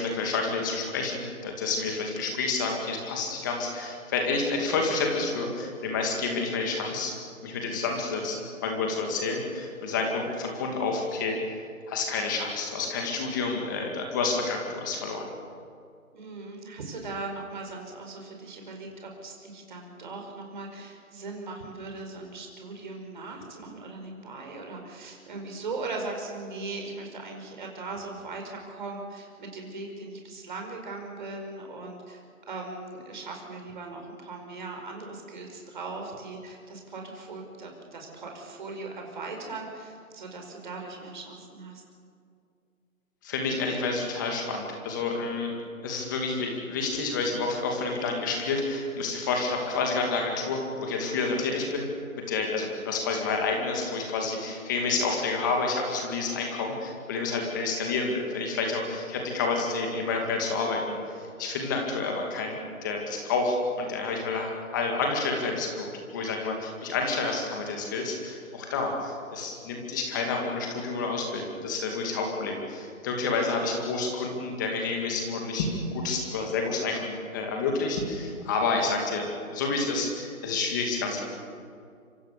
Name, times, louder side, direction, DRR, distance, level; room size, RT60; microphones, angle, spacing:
voice 1, 0.0-7.1 7.4-11.6 11.9-15.2 43.2-45.5 45.8-51.9 52.2-60.8 61.2-65.9 66.1-81.3, left 3 dB, 15° left, 1 dB, 2.3 m, -29 dB
voice 2, 16.1-41.8, right 3 dB, 35° right, 2 dB, 5.0 m, -39 dB
26.0 x 26.0 x 6.8 m, 2.2 s
figure-of-eight pair, 165°, 42 cm